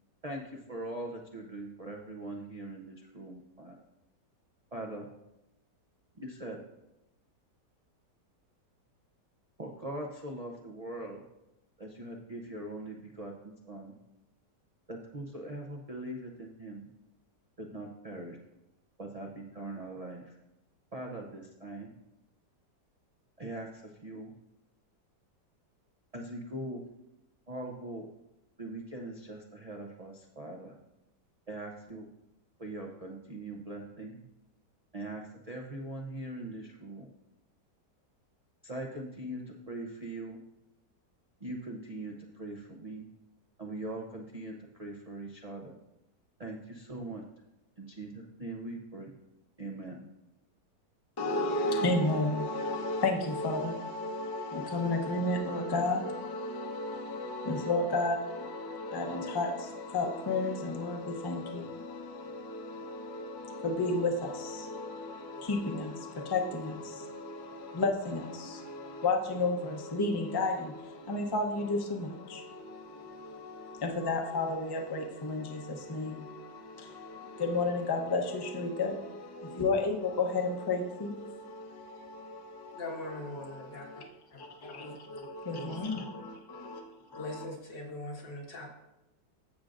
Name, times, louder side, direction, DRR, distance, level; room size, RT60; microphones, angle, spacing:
voice 1, 0.2-3.8 4.7-5.1 6.1-6.6 9.6-11.2 11.8-14.0 14.9-16.9 17.6-18.4 19.0-20.4 20.9-21.9 23.4-24.4 26.1-26.8 27.5-28.1 28.6-30.8 31.5-32.1 32.6-34.2 34.9-37.1 38.6-40.4 41.4-43.1 43.6-45.8 46.4-47.2 47.8-49.1 49.6-50.1, right 1 dB, 75° right, 1 dB, 0.3 m, -41 dB
voice 2, 51.2-82.8 83.4-84.1 84.4-87.4, left 2 dB, 25° left, 2 dB, 0.5 m, -33 dB
voice 3, 82.7-84.1 84.3-85.8 87.1-88.7, left 1 dB, 85° left, -1 dB, 2.3 m, -42 dB
14.5 x 6.4 x 2.5 m, 0.91 s
omnidirectional pair, 1.9 m